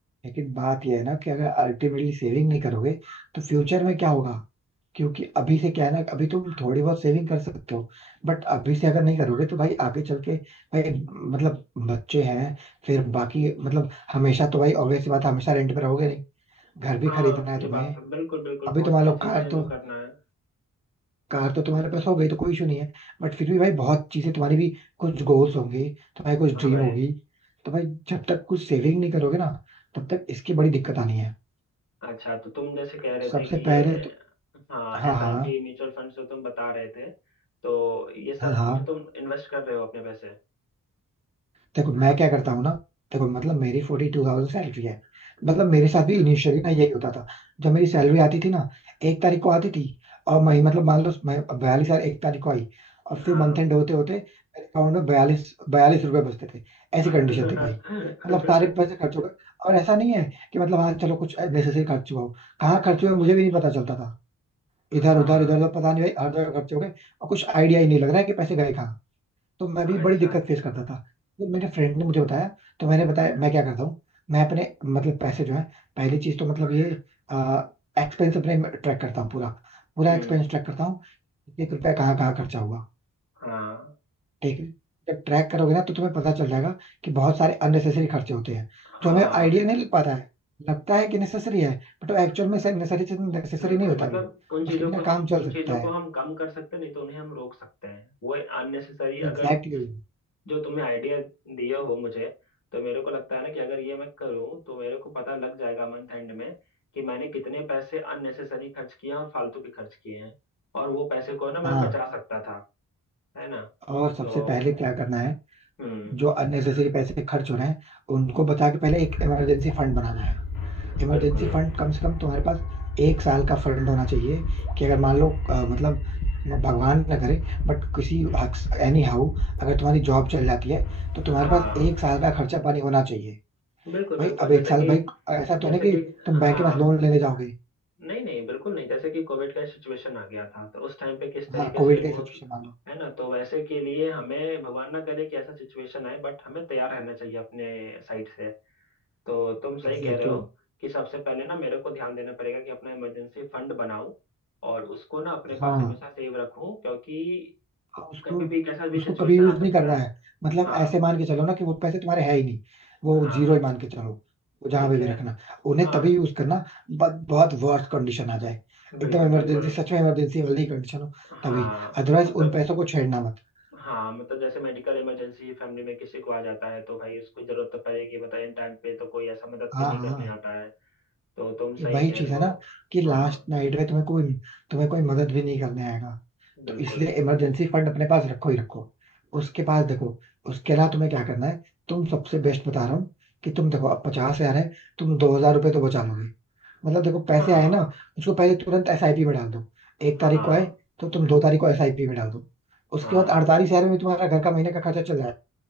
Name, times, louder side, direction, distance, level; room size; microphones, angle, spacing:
voice 1, 0.3-4.4 4.9-10.4 10.7-16.2 16.8-17.9 18.7-19.7 21.3-24.7 25.0-25.9 26.2-27.1 27.6-29.6 29.9-31.3 33.3-34.0 34.9-35.5 38.4-38.8 41.7-42.8 43.1-48.7 49.0-52.6 53.1-54.2 54.5-56.3 56.9-57.7 58.2-59.3 59.6-62.3 62.6-64.1 64.9-66.9 67.2-68.9 69.6-71.0 71.4-72.5 72.8-73.9 74.3-75.7 76.0-77.0 77.3-77.7 78.0-79.5 80.0-81.0 81.6-82.8 84.4-84.7 85.1-88.6 89.0-90.2 90.6-91.8 92.0-94.2 94.8-95.9 99.2-99.9 111.6-111.9 113.9-115.4 116.1-117.8 118.1-120.4 121.0-122.6 123.0-124.4 124.8-126.2 126.4-130.8 131.1-133.3 134.2-135.0 135.3-136.0 136.3-137.5 141.5-142.1 142.5-142.7 150.0-150.4 155.6-155.9 157.9-158.5 159.0-160.1 160.4-162.6 163.0-164.1 164.6-168.6 169.0-171.1 171.4-171.7 171.9-173.3 179.7-180.3 181.8-182.5 182.9-186.2 186.8-188.8 189.3-190.1 190.5-191.6 191.9-193.1 193.4-196.3 196.6-197.9 198.2-199.6 200.0-200.7 201.0-202.4 202.9-205.3, right 3 dB, 20° right, 0.5 m, -22 dB
voice 2, 17.0-20.2 26.5-27.0 32.0-34.1 34.7-37.1 37.6-40.4 45.5-45.7 53.1-53.6 57.0-58.7 64.9-65.6 69.8-70.4 80.1-80.5 83.4-83.9 88.9-89.6 93.6-97.5 97.8-99.8 100.4-102.3 102.7-106.5 106.9-110.3 110.7-112.6 113.3-113.7 114.2-114.7 115.8-116.2 120.9-121.6 131.2-131.9 133.8-135.0 135.6-136.9 138.0-142.2 142.9-148.5 149.3-150.5 150.8-154.1 154.6-157.5 158.2-160.0 160.6-160.9 163.2-163.6 164.8-165.2 165.8-166.1 168.9-169.7 171.3-172.5 173.7-180.7 181.4-182.6 183.0-183.4 186.6-187.2 197.4-197.8 200.2-200.7 203.0-203.5, left 2 dB, 55° left, 1.5 m, -31 dB
sound 1, 118.9-132.4, left 1 dB, 90° left, 0.7 m, -28 dB
3.3 x 2.7 x 2.2 m
wide cardioid pair, 130°, 34 cm